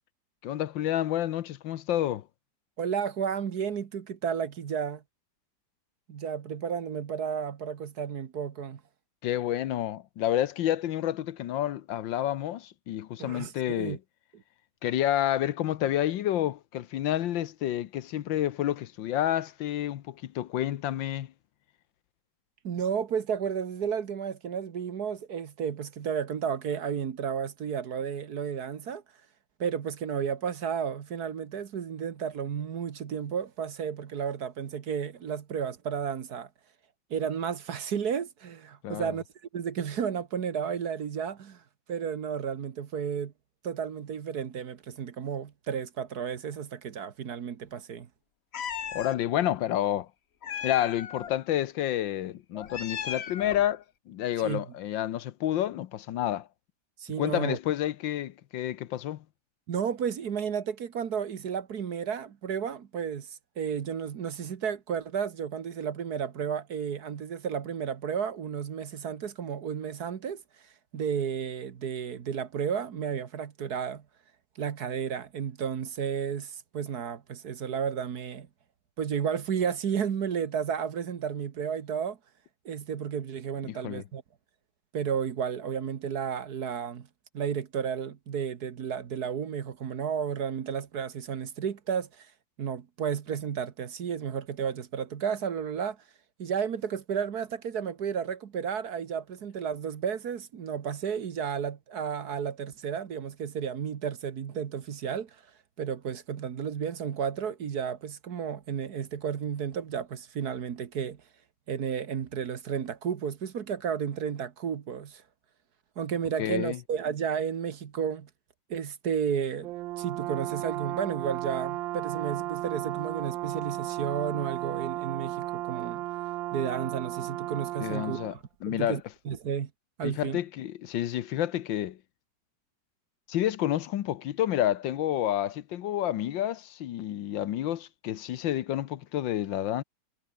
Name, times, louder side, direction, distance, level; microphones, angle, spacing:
voice 1, 0.4-2.2 9.2-14.0 14.8-21.3 38.8-39.1 48.9-50.1 50.6-56.5 57.2-59.2 83.7-84.0 116.4-116.8 127.8-129.0 130.0-132.0 133.3-139.8, left 12 dB, 80° left, 1.6 m, -29 dB
voice 2, 2.8-5.0 6.1-8.8 13.2-14.0 14.3-14.4 22.6-29.0 29.6-36.5 37.1-39.2 39.5-41.6 41.9-43.3 43.6-48.1 54.4-54.6 57.0-57.6 59.7-70.4 70.9-74.0 74.6-78.5 79.0-82.2 82.6-84.2 84.9-87.1 87.3-92.3 92.6-96.0 96.4-105.4 105.8-111.2 111.7-115.2 116.0-118.3 118.7-119.7 120.0-126.0 126.5-128.4 128.7-129.7 130.0-130.4, right 7 dB, 55° right, 1.7 m, -32 dB
Meow, 48.5-49.2 50.4-51.3 52.6-53.7, left 8 dB, 45° left, 0.9 m, -36 dB
Brass instrument, 119.6-128.3, right 17 dB, 80° right, 1.3 m, -34 dB
omnidirectional pair, 2.1 m